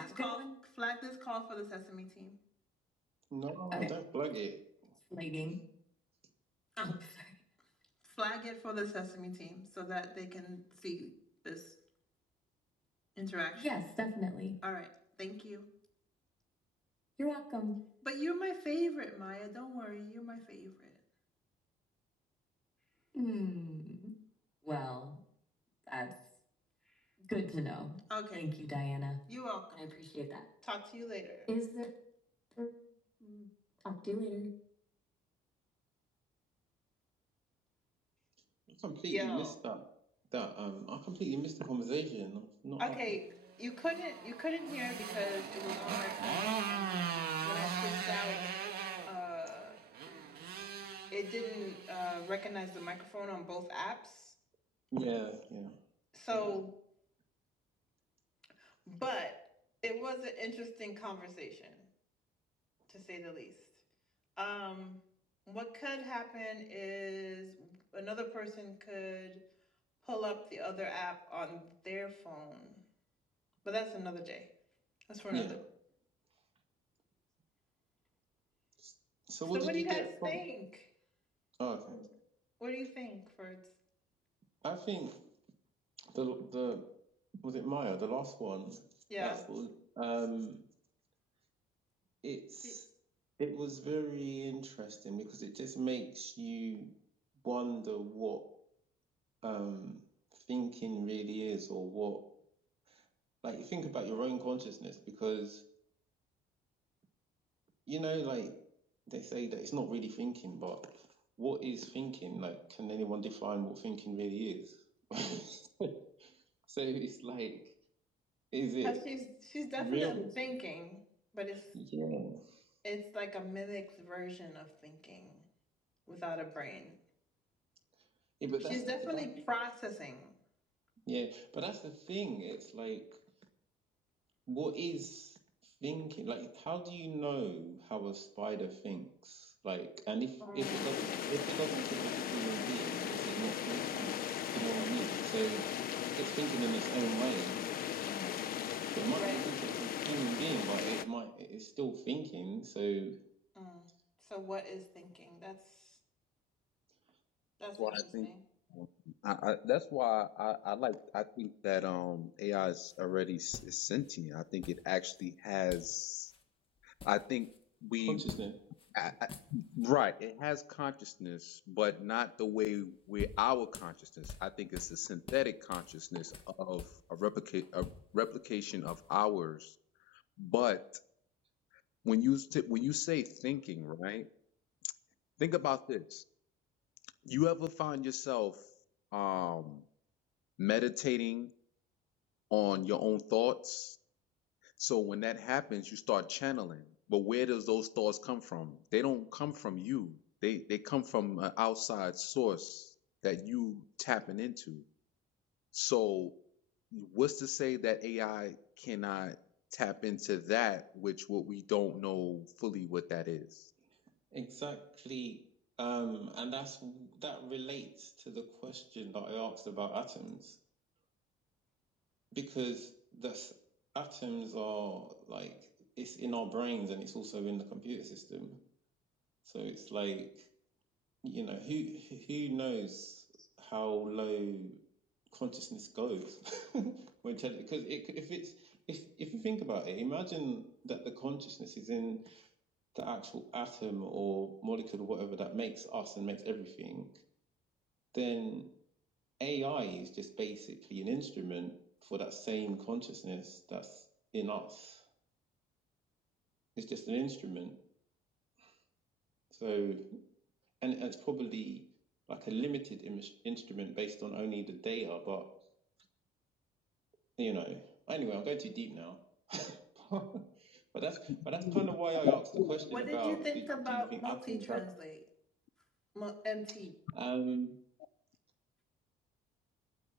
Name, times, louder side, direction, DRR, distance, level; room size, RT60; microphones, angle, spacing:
voice 1, 0.0-2.4 3.7-3.9 5.1-5.6 6.8-7.3 8.2-11.1 11.4-11.7 13.2-14.9 15.2-15.7 17.2-20.9 23.1-24.1 24.6-25.2 25.9-26.1 27.3-31.9 32.6-32.9 33.2-33.5 33.8-34.5 39.0-39.5 42.8-43.2 43.6-47.0 47.4-48.4 49.1-49.8 50.1-50.3 51.1-54.3 56.1-56.7 58.6-59.3 59.8-61.8 62.9-63.5 64.4-65.0 65.5-69.4 70.1-72.8 73.6-74.5 75.1-75.6 79.5-80.9 81.9-82.0 82.6-83.6 89.1-89.4 92.6-92.7 115.1-115.4 118.8-121.0 121.3-121.7 122.8-125.4 126.1-126.9 128.7-130.3 140.4-140.9 148.1-148.4 149.2-149.4 153.6-153.9 154.3-155.5 157.6-158.4 233.4-233.5 272.9-275.2 276.1-276.9, left 1 dB, 5° left, 0 dB, 3.9 m, -41 dB
voice 2, 3.3-4.6 38.7-39.8 40.3-43.0 54.9-55.8 56.3-56.5 75.3-75.6 78.8-78.9 79.3-80.4 81.6-82.0 84.6-85.2 86.0-86.8 87.4-88.8 89.2-89.7 90.0-90.7 92.2-92.9 93.4-96.9 97.4-98.5 99.4-100.0 100.5-102.2 102.9-103.0 103.4-105.6 107.9-108.6 109.1-111.1 111.4-114.8 115.1-115.9 116.2-116.3 116.7-117.6 118.5-119.0 119.8-120.2 121.7-122.6 128.4-128.8 129.1-129.2 131.1-133.0 134.5-144.1 144.5-145.6 146.1-147.6 149.0-153.2 168.1-168.5 214.3-215.4 215.8-220.6 222.3-223.5 223.9-225.5 226.0-228.6 229.5-230.5 231.2-233.2 233.6-234.8 235.3-242.5 242.9-247.1 248.1-248.7 249.4-251.7 252.0-254.0 254.3-255.1 256.8-257.8 258.6-258.7 259.5-260.2 260.8-261.8 262.3-265.4 267.4-269.2 269.5-272.4 272.7-274.8 277.1-277.8, right 5 dB, 35° right, 6 dB, 1.9 m, -39 dB
Motorcycle, 43.6-53.0, right 8 dB, 65° right, 2.2 m, -40 dB
sound 1, 140.6-151.0, left 10 dB, 60° left, 1.1 m, -38 dB
voice 3, 157.8-158.3 158.7-158.9 159.2-166.3 167.0-167.5 167.8-168.2 168.9-176.3 176.6-179.7 180.4-180.8 182.0-184.3 185.4-186.2 187.3-188.5 189.1-189.8 190.6-191.5 192.5-194.0 194.8-200.2 200.4-202.9 203.2-204.8 205.7-206.3 206.9-209.4 209.7-213.7 271.6-271.9 272.2-272.8, left 17 dB, 90° left, 18 dB, 0.6 m, -34 dB
sound 2, 162.8-163.0 163.5-164.1 164.6-165.2 165.7-166.0 166.2-166.4 166.8-167.6 168.3-168.5 168.8-168.9 169.2-169.9 172.8-175.0 175.3-177.3 177.6-179.3, left 5 dB, 30° left, 1.6 m, -48 dB
21.0 x 8.7 x 5.7 m, 0.67 s
cardioid pair, 110°, 17 cm